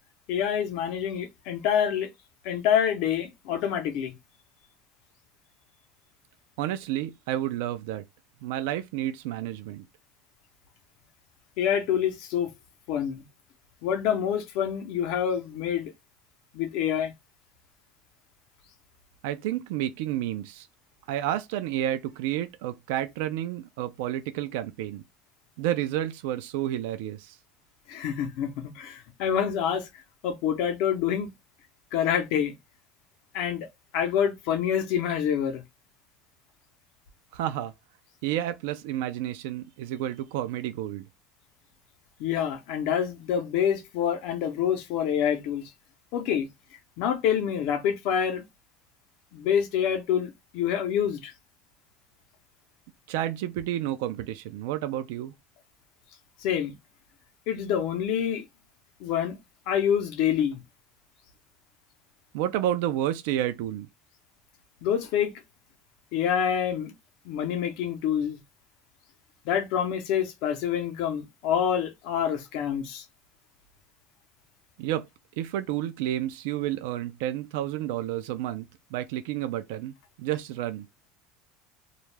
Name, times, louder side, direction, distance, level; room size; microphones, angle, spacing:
voice 1, 0.3-2.1 2.4-4.1 11.6-12.5 12.9-13.3 13.8-15.9 16.5-17.1 27.9-29.9 30.2-31.3 31.9-32.5 33.3-33.7 33.9-35.6 42.2-45.7 46.1-46.5 47.0-48.4 49.3-51.3 56.4-56.7 57.5-58.4 59.0-59.4 59.7-60.6 64.8-65.3 66.1-66.9 67.2-68.4 69.4-73.0, left 9 dB, 65° left, 0.6 m, -27 dB
voice 2, 6.6-8.0 8.4-9.8 19.2-20.7 21.1-25.0 25.6-27.4 37.3-37.7 38.2-41.1 53.1-55.3 62.3-63.9 74.8-75.1 75.4-80.9, right 12 dB, 80° right, 0.3 m, -30 dB
2.3 x 2.1 x 3.1 m
supercardioid pair, 130°, 0 cm